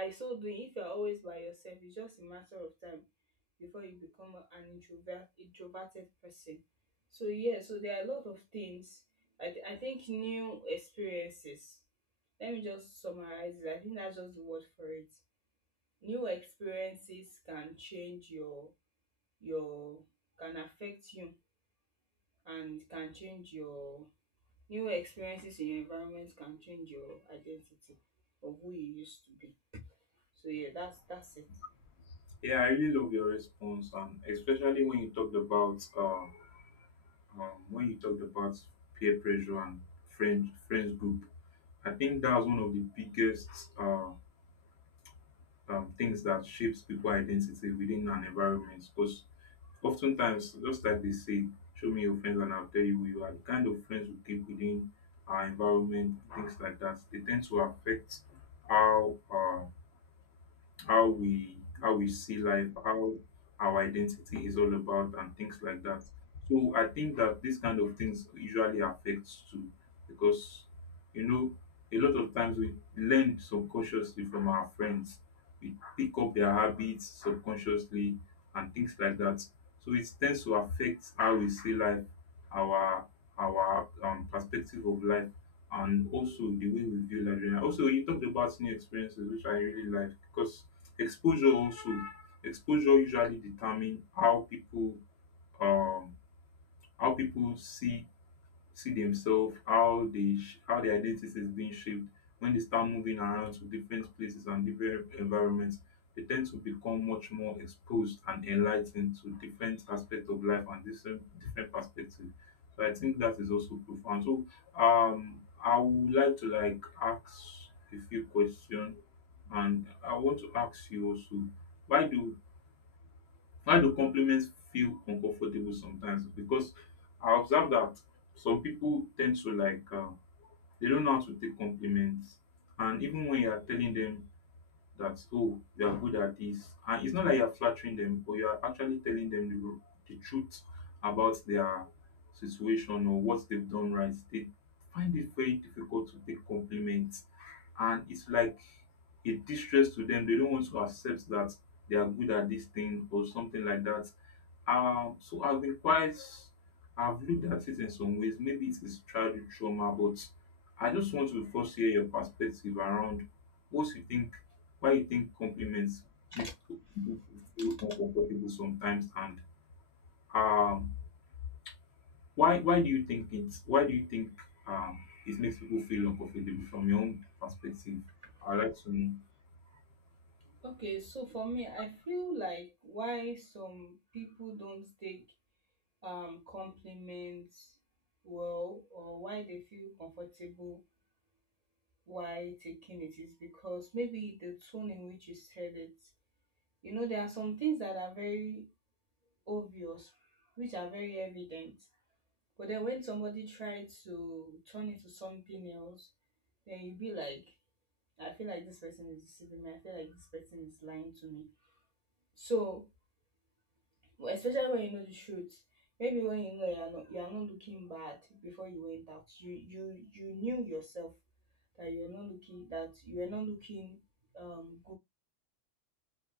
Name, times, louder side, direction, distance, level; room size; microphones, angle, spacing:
voice 1, 0.0-3.0 3.6-6.6 7.1-9.0 9.4-11.8 12.4-15.1 16.0-18.7 19.4-20.1 20.4-21.3 22.5-24.1 24.7-27.6 28.4-29.8 30.4-31.5 166.3-166.5 167.1-167.2 167.6-167.7 178.2-178.3 180.6-185.3 186.0-187.7 188.2-190.8 192.1-195.9 196.8-198.7 199.5-200.1 200.6-201.8 202.6-206.1 206.7-207.5 208.2-211.5 212.4-212.9 214.2-215.6 216.0-221.1 221.8-224.0 224.3-224.9, right 1 dB, 45° right, 0.5 m, -41 dB
voice 2, 32.4-36.5 37.3-38.6 39.0-39.8 40.2-41.2 41.8-44.2 45.7-49.2 49.8-54.9 55.3-58.2 58.7-59.7 60.8-63.2 63.6-66.0 66.5-69.7 70.1-70.6 71.1-71.5 71.9-75.1 75.6-78.2 78.5-79.5 79.9-82.1 82.5-83.1 83.4-85.3 85.7-90.6 91.0-95.0 95.6-96.1 97.0-98.1 98.8-102.1 102.4-105.8 106.2-112.3 112.8-117.7 117.9-119.0 119.5-121.5 121.9-122.4 123.7-124.5 124.7-126.8 127.2-127.9 128.4-130.2 130.8-132.3 132.8-134.2 135.0-139.8 140.1-140.6 141.0-141.9 142.4-144.5 144.9-148.5 149.2-151.5 151.9-154.1 154.7-156.4 157.0-160.3 160.8-163.2 163.7-164.3 164.8-166.0 166.4-166.5 167.0-169.4 170.3-170.9 172.4-174.3 174.7-178.1 178.4-179.2, left 6 dB, 65° left, 0.8 m, -32 dB
3.0 x 2.1 x 2.2 m
omnidirectional pair, 1.3 m